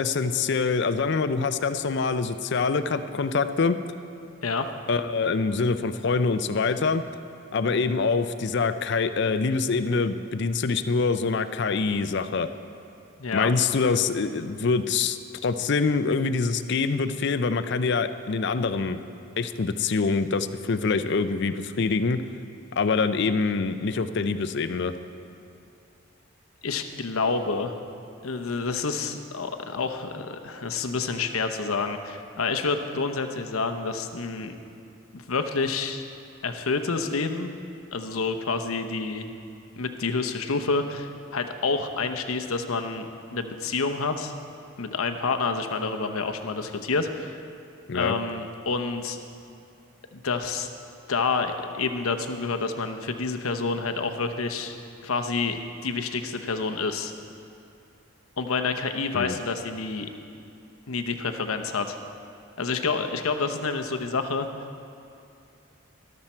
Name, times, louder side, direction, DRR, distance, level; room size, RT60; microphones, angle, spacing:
voice 1, 0.0-3.8 4.9-7.0 7.5-12.5 13.3-19.0 19.4-22.2 22.7-24.9 47.9-48.2 59.1-59.4, left 4 dB, 55° left, 11 dB, 0.5 m, -25 dB
voice 2, 13.2-13.5 26.6-27.7 28.2-34.5 35.1-36.0 36.4-37.5 37.9-39.3 39.8-44.3 44.8-47.4 47.9-49.2 50.1-50.7 51.1-54.7 55.0-57.1 58.4-60.1 60.9-62.0 62.6-64.5, left 4 dB, 85° left, 6 dB, 0.8 m, -28 dB
13.0 x 12.0 x 4.4 m, 2.6 s
head